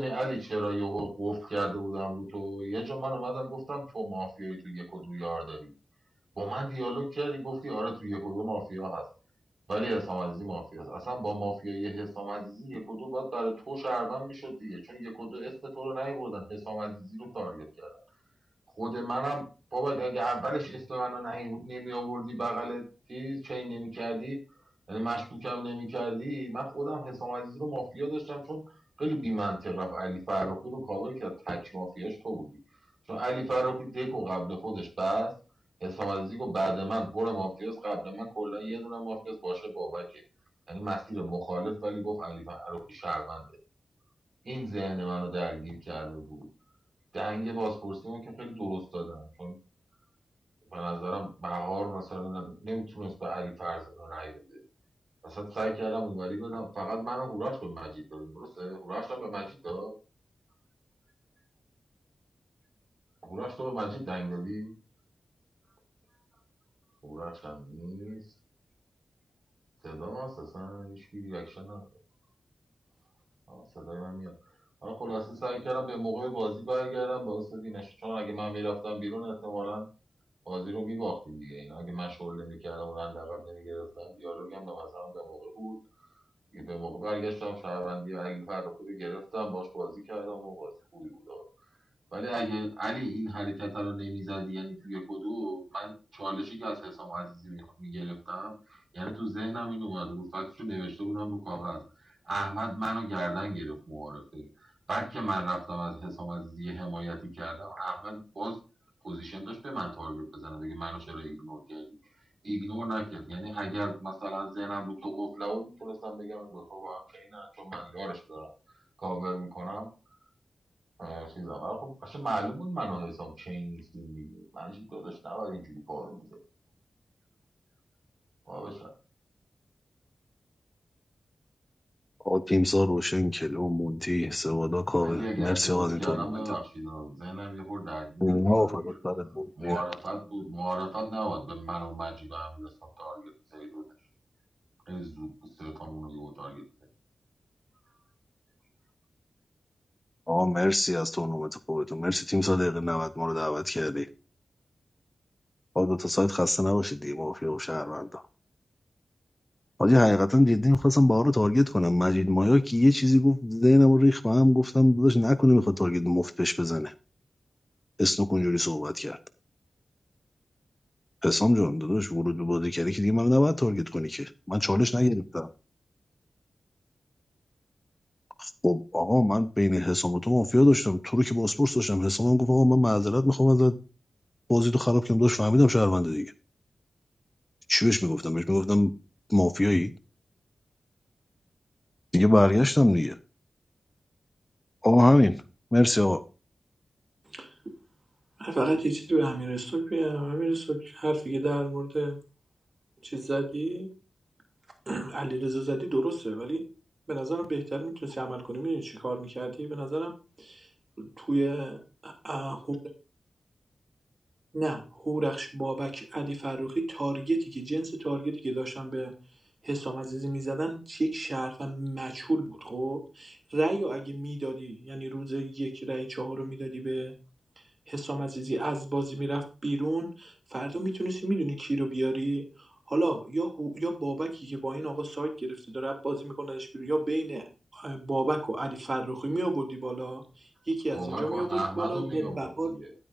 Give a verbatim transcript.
علی چرا یهو قفل کرده بودم رو تو؟ یه جا من اومدم گفتم تو مافیایی تو یک و دو یار داری، با من دیالوگ کردی گفتی آره تو یک و دو مافیا هست ولی حسام عزیزی مافیا هست. اصلا با مافیایی حسام عزیزی یک و دو باید برای تو شهروند میشد دیگه، چون یک و دو اسم تو رو نیاوردن، حسام عزیزی رو تارگت کردن. خود منم بابا اگه اولش اسم منو نمی آوردی بغل چیز چین نمی کردی، یعنی مشکوکم نمی کردی، من خودم حسام عزیزی رو مافیا داشتم چون خیلی بی منطق رفت علی فرخی رو کاور کرد، تک مافیاش تو بودی. چون علی فرخی دکو قبل خودش بس، حسام عزیزی رو بعد من پر مافیاس، قبل من کلا یه دونه مافیاس باشه بابکه، یعنی مسیر مخالف، ولی گفت علی فرخی شهرونده. این ذهن منو درگیر کرده بود. دنگ بازپرسیمو که خیلی درست دادم، چون به نظرم بهار مثلا نمیتونست به علی فرزانه رای بده، مثلا سعی کردم اونوری بدم، فقط منو هوراش به مجید دادم. درسته؟ هوراش هم به مجید داد؟ هوراش تو به مجید دنگ دادی؟ هوراش هم نیست، صدا هست اصلا هیچکی ریاکشن نداره، صدای من میاد. من خلاصه سعی کردم به موقع بازی برگردم با استادینش، چون اگه من میرفتم بیرون احتمالاً بازی رو میباختیم دیگه. این اگه من شغل نمیکردم و رندقب نمیگرفتم، دیالوگم به مثلا به موقع بود، به موقع برگشتم شهروندی علی فرخی رو گرفتم، باش بازی کردم و بازی خوبی بود. ولی اگه علی این حرکت رو نمیزدی، یعنی توی یک و دو من چالشی که از حسام عزیزی میگرفتم، یعنی تو ذهنم این اومد بود، فکتش رو نوشته بودم رو کاغذ، احمد منو گردن گرفت معارفه، بعد که من رفتم از حسام عزیزی حمایتی کردم، احمد باز پوزیشن داشت به من تارگت بزنه، بگه منو چرا ایگنور کردی؟ ایگنور نکرد. یعنی اگر مثلا ذهنم رو تو قفله بود میتونستم بگم دو تا با هم چینن، چون من یارش دارم کاور میکنم چیزا. ولی خب اصلا معلوم بود من و حسام چین نیستیم دیگه، مجید داداش نباید اینجوری پارو میزه بابشم. آقا تیمسار روشن کلو مونتی سوادا کاوه مرسی آقا اینطور ذهنم یه خورد درگیر بود. معرفت بود، معرفت نباید به من و مجید و امیر اسلام تارگت بزنی، داداش خیلی زود بود سرکامون رو یه تارگت بزنی. آقا مرسی از تورنمنت خوبتون، مرسی تیمسار دقیقه نود ما رو دعوت کردی. آقا دو تا سایت خسته نباشید دیگه، مافیا و شهروندا. حاجی حقیقتا جدی میخواستم بهار رو تارگت کنم، مجید مایا که یه چیزی گفت ذهنم رو ریخت به هم، گفتم داداش نکنه میخواد تارگت مفت پیش بزنه. اسنوک اونجوری صحبت کرد. حسام جان داداش ورود به بازی کردی که دیگه منو نباید تارگت کنی که، من چالش نگرفتم. خب آقا من بین حسام و تو مافیا داشتم، تو رو که پاسپورت داشتم، حسام هم گفت آقا من معذرت میخوام ازت بازی تو خراب کردم، داشت فهمیدم شهرونده دیگه. چی بهش میگفتم؟ بهش میگفتم مافیایی دیگه، برگشتم دیگه. آقا همین، مرسی آقا. فقط یه چیزی به امیر استوک بگم. امیر استوک حرفی که در مورد چیز زدی علیرضا زدی درسته، ولی به نظرم بهتر میتونستی عمل کنی. میدونی چی کار میکردی؟ به نظرم توی نه هورخش بابک علی فروخی تارگتی که جنس تارگتی که داشتن به حسام عزیزی میزدن یک شهروند مجهول بود. خب رأی اگه میدادی، یعنی روز یک رأی چهار رو میدادی به حسام عزیزی، از بازی میرفت بیرون، فردا میتونستی میدونی کی رو بیاری؟ حالا یا یا بابکی که با این آقا سایت گرفته داره بازی میکنه بیرون، یا بین بابک و علی فروخی میآوردی بالا، یکی از اینجا میآوردی بالا.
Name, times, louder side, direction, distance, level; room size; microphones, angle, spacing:
voice 1, 0.0-5.7 6.3-9.1 9.7-18.0 18.8-19.5 19.7-22.8 23.1-24.4 24.9-32.5 33.1-35.3 35.8-40.2 40.7-43.4 44.4-46.5 47.1-49.6 50.7-54.6 55.2-59.9 63.2-64.8 67.0-68.2 69.8-71.8 73.5-74.3 74.8-79.9 80.4-85.8 86.5-91.4 92.1-108.6 109.0-111.8 112.4-118.5 119.0-119.9 121.0-126.4 128.5-128.9 135.0-139.0 139.6-142.7 143.0-143.8 144.9-145.3 145.6-146.6 240.9-242.9, right 1 dB, 60° right, 4.9 m, -35 dB
voice 2, 132.2-136.3 138.2-139.8 150.3-154.1 155.8-158.2 159.8-166.9 168.0-169.2 171.2-175.5 178.4-183.8 184.5-186.3 187.7-188.9 189.3-189.9 192.1-193.2 194.8-195.4 195.7-196.2, left 1 dB, 20° left, 0.6 m, -23 dB
voice 3, 197.3-197.7 198.4-202.2 203.0-203.9 204.9-206.6 207.1-210.7 211.0-211.8 212.0-212.6 214.5-219.1 219.6-227.1 227.9-237.4 237.7-242.7, right 2 dB, 45° right, 2.7 m, -31 dB
12.5 x 9.3 x 2.6 m
cardioid pair, 60°, 0 cm